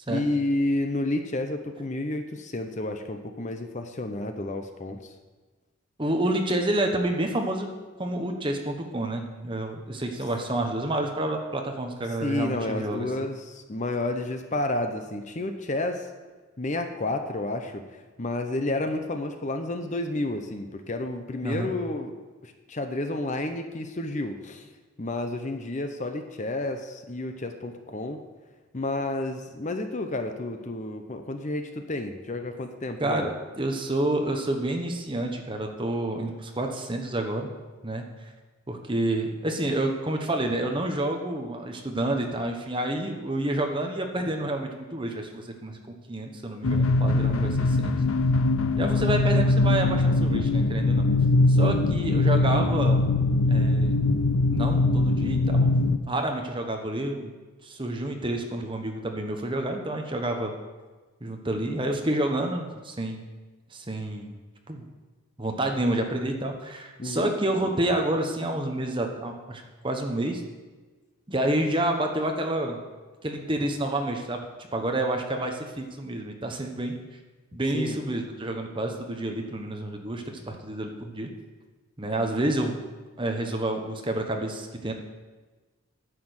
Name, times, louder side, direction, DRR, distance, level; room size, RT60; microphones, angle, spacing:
voice 1, 0.1-5.0 12.2-16.1 16.6-17.8 18.2-22.1 22.4-24.6 25.0-28.2 28.7-33.3 47.1-47.5 67.0-67.3 77.7-78.0, left 2 dB, 35° left, 6 dB, 0.7 m, -30 dB
voice 2, 6.0-7.7 8.0-13.1 21.4-21.7 33.0-37.5 37.8-38.0 38.7-45.8 46.1-47.9 48.8-51.0 51.5-53.0 53.5-53.9 54.5-55.7 56.1-57.3 57.6-60.5 61.2-63.2 63.7-64.3 64.7-64.8 65.4-70.4 71.3-72.8 73.2-74.4 74.7-76.9 77.5-81.3 82.0-82.8 83.2-84.9, right 1 dB, 25° right, 3 dB, 1.0 m, -29 dB
dark haunting aquatic underwater synth bass with noise, 46.6-56.0, left 2 dB, 75° left, 0.6 m, -22 dB
9.5 x 6.8 x 8.0 m, 1.3 s
head